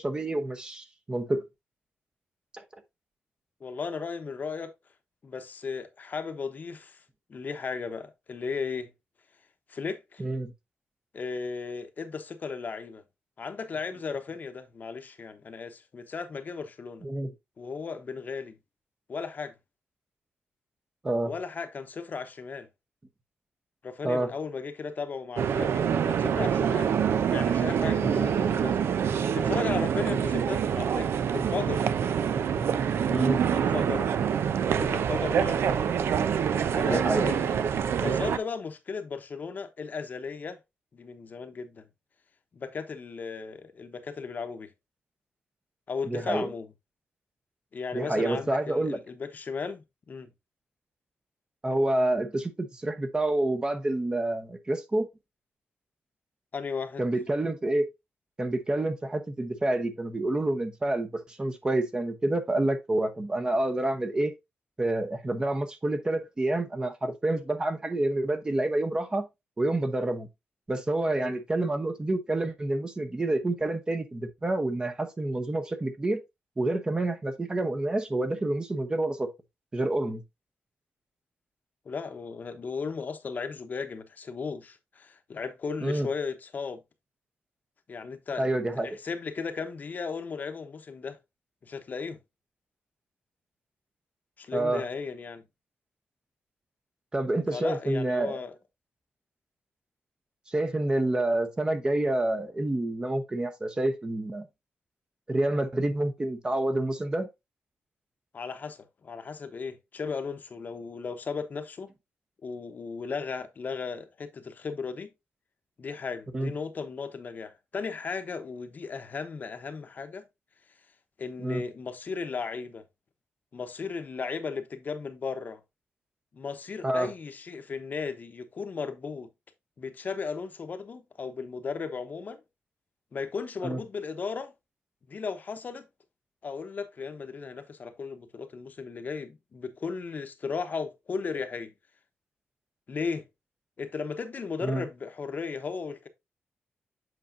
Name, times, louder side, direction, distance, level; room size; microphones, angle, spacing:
voice 1, 0.0-1.4 10.2-10.5 17.0-17.3 21.0-21.3 24.0-24.3 28.1-28.3 33.1-33.4 36.9-37.3 46.1-46.5 47.9-49.0 51.6-55.1 57.0-57.9 58.4-64.3 64.8-69.3 69.6-70.3 70.7-76.2 76.6-79.3 79.7-80.2 85.8-86.1 88.4-89.0 94.5-94.9 97.1-98.4 100.5-104.5 105.3-107.3 116.3-116.5 121.4-121.6 126.8-127.1 133.6-133.8 144.6-144.8, right 1 dB, 20° right, 0.9 m, -28 dB
voice 2, 3.6-4.7 5.2-7.0 7.3-8.9 9.7-10.2 11.1-13.0 13.4-17.1 17.6-18.5 19.1-19.5 21.3-22.7 23.8-28.9 29.3-31.1 31.3-31.8 33.5-34.1 34.7-35.8 36.7-37.7 38.0-40.6 40.9-41.8 42.5-44.7 45.9-46.7 47.7-50.3 56.5-57.0 71.2-71.4 81.8-86.8 87.9-88.4 88.8-91.2 91.6-92.2 94.4-95.4 97.5-98.5 108.3-111.9 112.4-115.1 115.8-120.2 121.2-122.8 123.5-125.6 126.3-129.3 129.8-132.4 133.1-134.5 135.1-135.9 136.4-141.7 142.9-143.3 143.8-146.1, left 5 dB, 45° left, 0.9 m, -36 dB
sound 1, 25.4-38.4, right 8 dB, 75° right, 0.6 m, -26 dB
8.0 x 5.5 x 2.6 m
wide cardioid pair, 145°, 4 cm